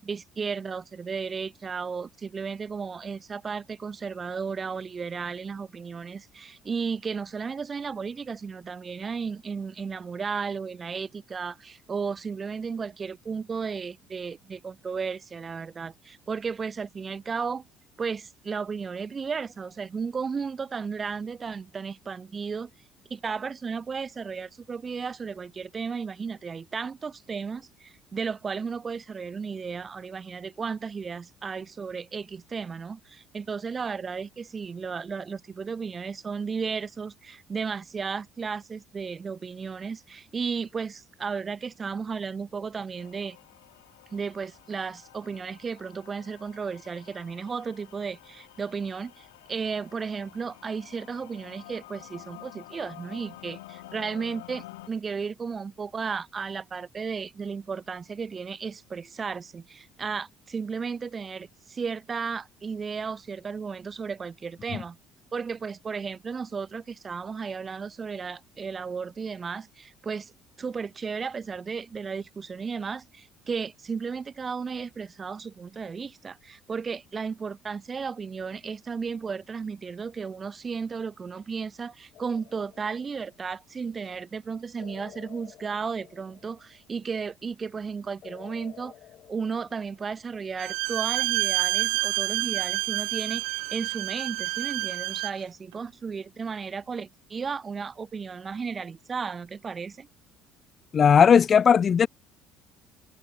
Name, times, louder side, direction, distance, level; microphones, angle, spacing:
voice 1, 0.0-17.6 18.0-22.7 23.1-43.4 44.1-65.0 65.3-70.3 70.6-88.9 89.3-100.1, right 5 dB, 35° right, 7.1 m, -34 dB
sound 1, 42.9-54.9, left 20 dB, 80° left, 3.2 m, -49 dB
sound 2, 82.1-83.5 84.8-86.9 88.2-90.4, left 12 dB, 60° left, 5.2 m, -51 dB
Bowed string instrument, 90.6-95.4, right 34 dB, 70° right, 0.7 m, -28 dB
voice 2, 100.9-102.1, left 7 dB, 45° left, 0.5 m, -17 dB
hypercardioid pair, 60°, 0 cm